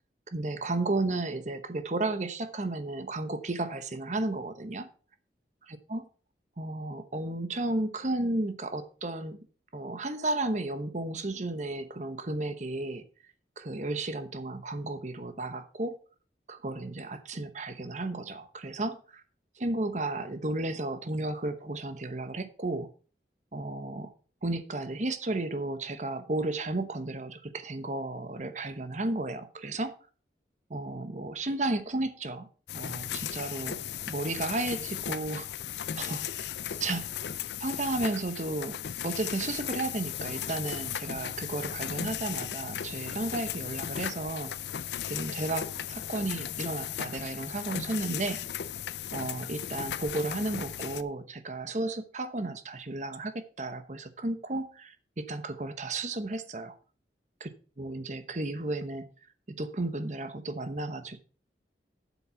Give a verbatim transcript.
근데 광고는 이제 그게 돌아가기 시작하면은 광고비가 발생을 하는 거거든요. 그래서 어 엄청 큰 그러니까 어떤 어 한 사람의 연봉 수준의 그런 금액이 그 열 시간 동안 광고비로 나갔고 그거를 인제 아침에 발견을 한 거죠. 그래서 친구가 놀라서 동료가 그걸 보고 저한테 연락을 했고 어 보니까 이제 히스토리로 제가 뭐를 잘못 건드려 가지고 그렇게 된 거를 발견을 한 거예요. 그래서 어 뭐 심장이 쿵했죠. 어 진짜로 머리가 하얘지고 어 참 황당하면서도 어쨌든 수습을 해야 되니까 일단은 제가 그거를 발견하자마자 제 상사에게 연락을 해서 "지금 대박 사건이 일어났다. 내가 이런 사고를 쳤는데 어 일단 보고를 하는 거고 제가 수습하고 나서 다시 연락을 하겠다."라고 해서 끊고 일단 그거를 다 수습을 했어요. 그리고 인제 그 이후에는 이 높은 분들하고 또 만나 가지고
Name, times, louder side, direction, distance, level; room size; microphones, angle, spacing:
voice 1, 0.3-4.9 5.9-6.0 6.6-9.4 9.7-13.1 13.6-16.0 16.5-19.2 19.6-22.9 23.5-24.1 24.4-30.0 30.7-32.5 32.7-33.8 34.1-35.5 36.0-36.5 36.8-37.2 37.6-44.5 45.1-48.4 49.1-56.8 57.4-57.5 57.8-59.1 59.5-61.2, right 2 dB, 40° right, 1.0 m, -33 dB
sound 1, 32.7-51.0, left 9 dB, 75° left, 0.5 m, -36 dB
8.1 x 7.2 x 5.6 m
head